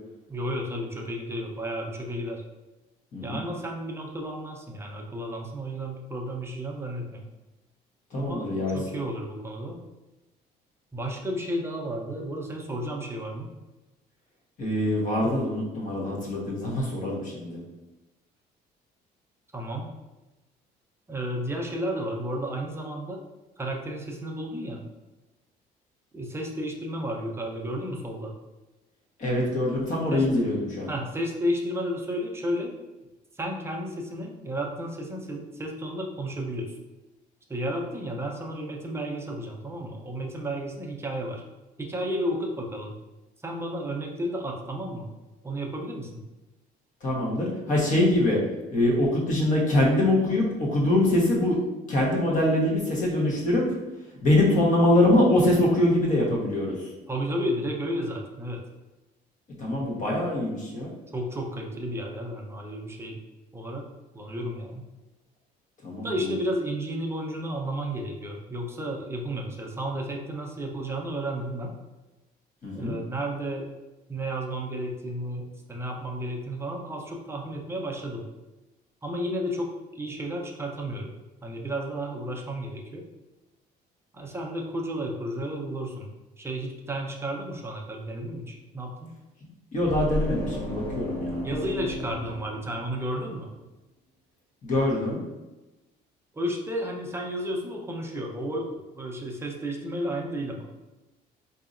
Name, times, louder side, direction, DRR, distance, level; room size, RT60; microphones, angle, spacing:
voice 1, 0.3-2.4 3.2-7.2 8.2-8.5 8.7-9.8 10.9-13.5 19.5-19.9 21.1-23.2 23.6-24.8 26.1-28.3 30.1-30.3 30.9-32.7 33.3-36.7 37.5-41.4 41.8-42.9 43.4-45.1 45.4-46.2 57.1-58.6 61.1-63.2 63.5-63.9 64.1-64.9 66.0-71.7 72.7-73.7 74.1-78.2 79.0-81.1 81.4-83.1 84.1-86.1 86.4-89.1 91.4-93.5 96.3-100.7, equal, 15° right, 1 dB, 0.6 m, -32 dB
voice 2, 8.1-8.8 14.6-17.6 29.2-30.9 47.0-48.4 48.7-51.6 51.9-53.6 54.2-56.9 59.6-60.9 65.8-66.3 72.6-72.9 89.7-91.4 94.6-95.2, left 1 dB, 50° left, -3 dB, 1.2 m, -24 dB
sound 1, 89.8-93.3, equal, 15° left, 0.8 m, -34 dB
4.0 x 2.8 x 2.5 m, 1.1 s
cardioid pair, 110°, 17 cm